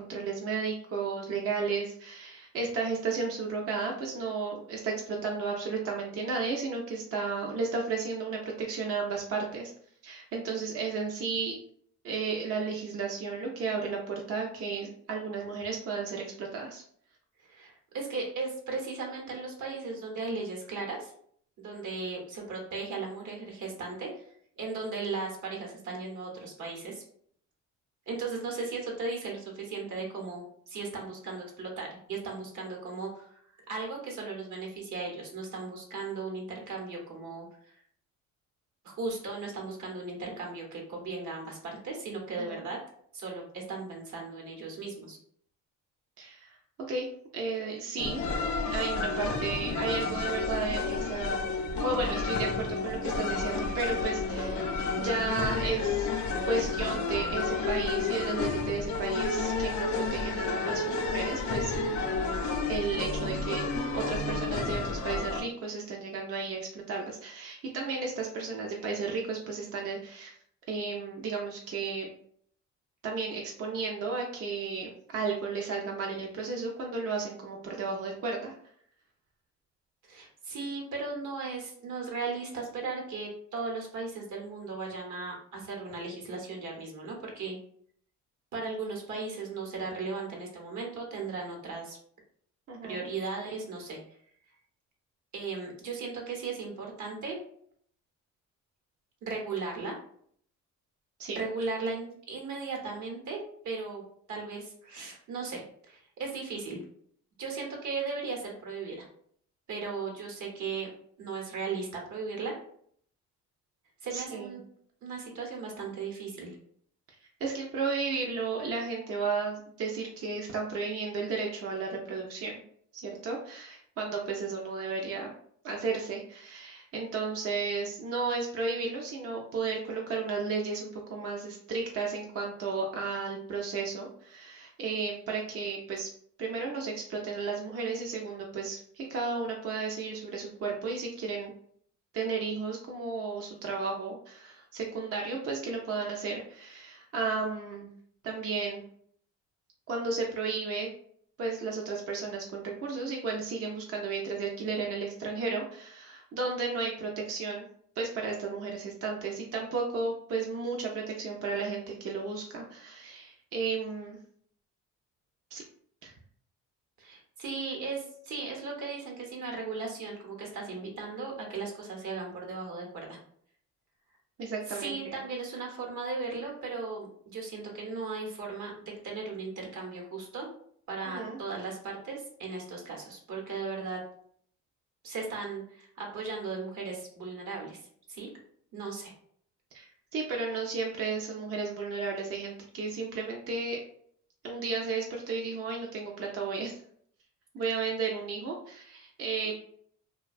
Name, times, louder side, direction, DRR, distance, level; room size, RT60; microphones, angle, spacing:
voice 1, 0.0-9.7 10.0-11.6 12.0-16.8 42.4-42.7 46.2-46.5 46.9-47.1 47.3-48.2 48.7-51.5 51.8-56.1 56.5-61.7 62.7-63.6 63.9-70.3 70.7-72.1 73.0-78.5 92.7-93.0 101.2-101.4 114.1-114.6 117.4-122.5 122.9-125.3 125.6-136.1 136.4-141.5 142.1-147.9 148.2-148.8 149.9-150.9 151.4-157.7 158.0-164.2 165.5-165.6 166.0-166.1 174.4-175.1 181.1-181.4 189.7-189.9 190.1-193.8 194.4-196.8 197.5-199.5, right 4 dB, 50° right, 0 dB, 0.5 m, -33 dB
voice 2, 17.4-21.1 21.6-24.2 24.6-27.0 28.1-33.4 33.7-37.7 38.8-42.8 43.1-45.2 80.1-87.6 88.5-92.0 92.8-94.0 95.3-97.4 99.2-100.0 101.3-104.0 104.3-106.8 107.4-109.1 109.7-110.9 111.2-112.6 114.0-114.6 115.0-116.6 167.0-173.2 174.7-180.5 180.9-184.0 185.0-188.3 188.7-189.1, right 4 dB, 75° right, 0 dB, 0.9 m, -37 dB
sound 1, 48.0-65.4, left 4 dB, 70° left, 0.5 m, -31 dB
2.5 x 2.2 x 2.3 m, 0.63 s
cardioid pair, 90°, 30 cm